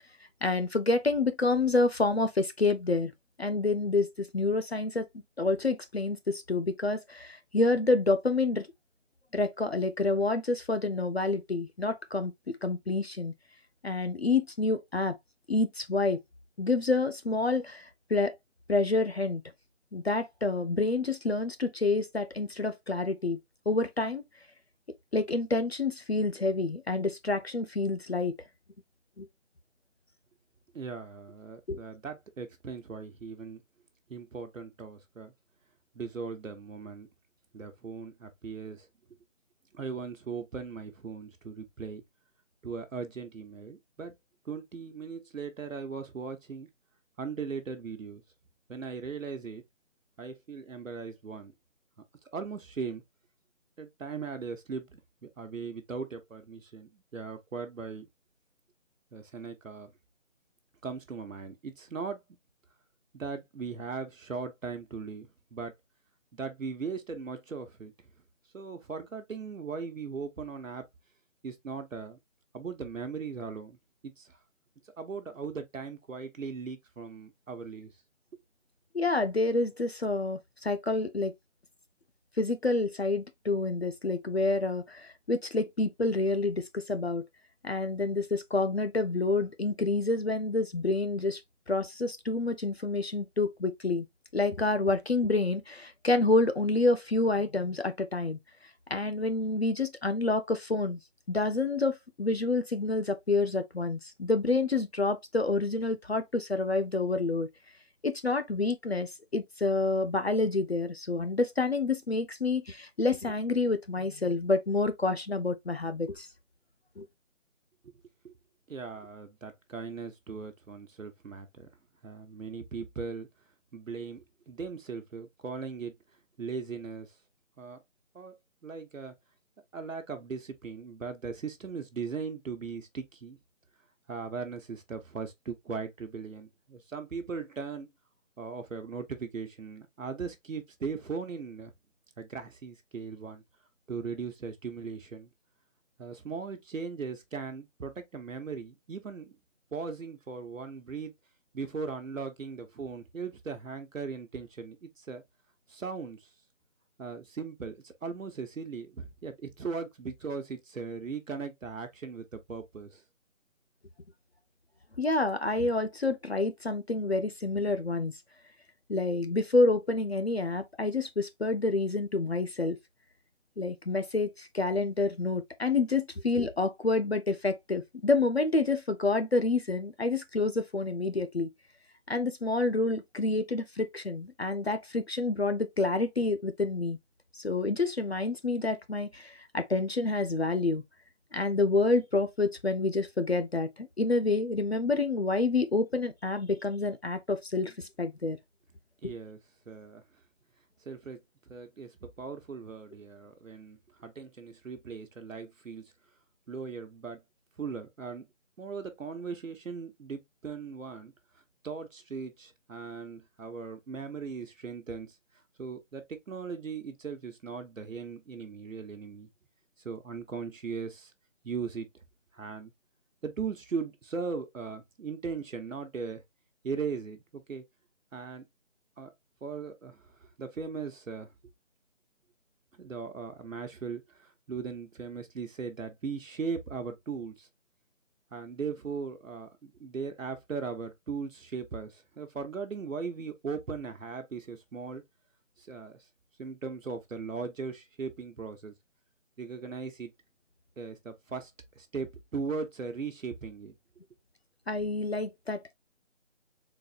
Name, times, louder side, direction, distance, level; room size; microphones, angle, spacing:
voice 1, 0.4-3.1 3.4-5.1 5.4-8.7 9.3-13.3 13.8-15.2 15.5-16.2 16.6-18.3 18.7-19.4 19.9-23.4 23.7-24.2 25.1-28.3 29.2-29.3 31.7-31.8 78.9-81.3 82.4-87.2 87.6-91.4 91.7-94.1 94.3-98.4 98.9-101.0 101.3-107.5 108.0-116.3 117.0-117.1 165.0-168.1 168.9-172.8 173.6-181.5 182.1-187.0 187.3-190.8 191.3-198.4 199.0-199.1 254.7-255.7, left 3 dB, 55° left, 0.4 m, -28 dB
voice 2, 30.7-33.6 34.1-35.3 35.9-37.1 37.5-38.9 39.7-42.0 42.6-44.1 44.4-46.7 47.2-48.2 48.7-49.6 50.2-51.5 52.3-53.0 53.8-58.1 59.1-59.9 60.8-62.2 63.1-65.7 66.3-67.9 68.5-70.8 71.4-72.2 72.5-73.8 74.0-74.4 75.0-77.9 118.2-118.4 118.7-121.7 122.0-123.3 123.7-126.0 126.4-127.1 127.6-127.8 128.1-128.3 128.6-129.1 129.7-133.4 134.1-137.9 138.4-141.7 142.2-143.4 143.9-145.3 146.0-149.3 149.7-151.1 151.5-155.2 155.7-156.3 157.0-163.0 199.0-199.4 199.7-200.0 200.9-201.2 201.5-205.9 206.5-207.2 207.6-208.3 208.6-211.1 211.6-215.2 215.6-219.3 219.8-221.1 221.4-221.9 222.3-222.7 223.2-226.2 226.6-227.6 228.1-228.4 229.0-229.1 229.4-231.3 232.8-237.5 238.3-245.0 245.6-246.0 246.4-248.7 249.4-250.1 250.8-251.5 251.8-253.7, right 5 dB, 80° right, 0.9 m, -38 dB
3.9 x 2.9 x 2.4 m
figure-of-eight pair, 180°, 39 cm